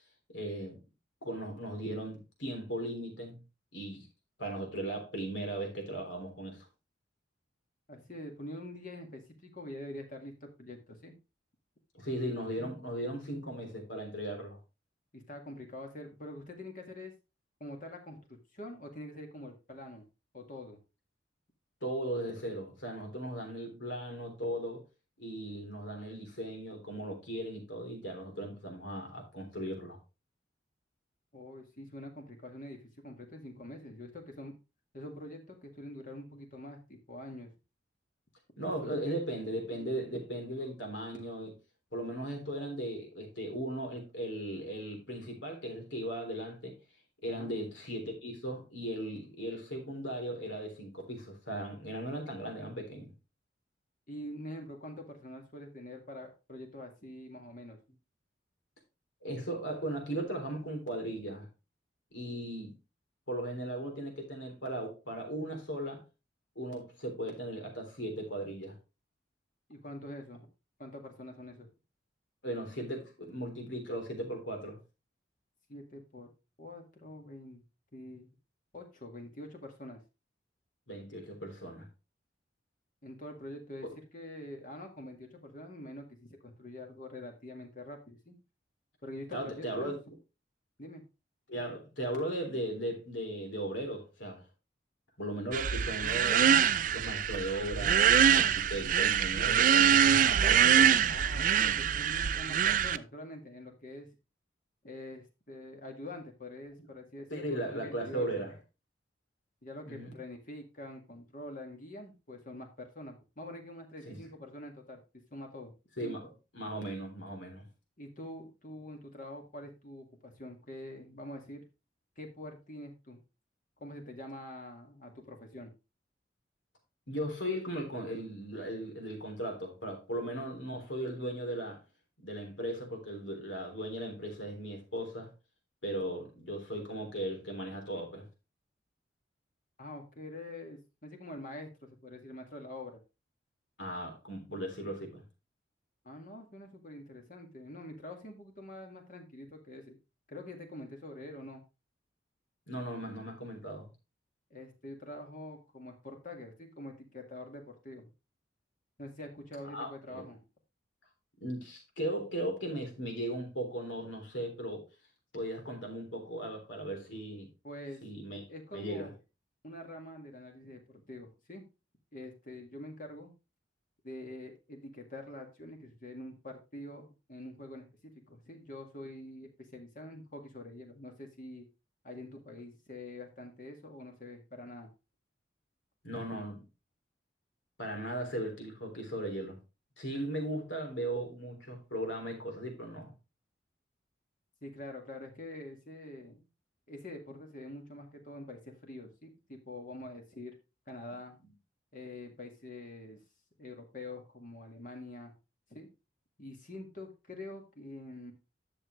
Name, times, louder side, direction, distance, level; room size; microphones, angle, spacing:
voice 1, 0.3-0.8 1.2-3.4 3.7-4.1 4.4-6.6 11.9-14.6 21.8-24.8 25.2-30.0 38.6-41.5 41.9-46.7 47.2-53.1 59.2-61.5 62.1-62.7 63.3-66.0 66.6-68.8 72.4-74.8 80.9-81.9 89.3-90.1 91.5-94.4 95.2-96.5 96.9-100.9 107.3-108.6 109.8-110.2 114.1-114.2 116.0-117.7 127.1-131.8 132.2-135.3 135.8-138.2 143.8-145.2 152.7-153.9 159.6-160.3 161.4-164.8 165.3-167.5 168.0-168.4 168.7-169.1 186.0-186.6 187.8-189.6 190.0-193.1, right 1 dB, 85° left, 3.6 m, -37 dB
voice 2, 7.9-11.1 15.1-17.1 17.6-20.0 20.3-20.8 31.3-34.6 34.9-37.5 39.0-39.2 47.3-47.5 54.1-57.8 69.7-70.5 70.8-71.7 75.7-76.3 76.6-77.6 77.9-78.3 78.7-80.0 83.0-88.4 89.0-89.9 90.8-91.0 101.1-104.1 104.8-108.4 109.6-115.0 115.3-115.7 118.0-121.7 122.2-123.2 123.8-125.7 139.8-143.0 146.0-150.0 150.3-151.6 154.5-158.1 159.0-160.4 167.6-168.1 168.5-169.1 169.6-171.6 172.1-173.3 174.0-181.7 182.0-184.9 194.6-196.4 196.9-200.6 200.9-201.4 201.9-203.2 203.6-205.3 205.7-205.9 206.4-208.3, left 1 dB, 45° left, 2.1 m, -46 dB
sound 1, 95.5-103.0, right 8 dB, 45° right, 0.4 m, -24 dB
10.5 x 6.8 x 3.1 m
head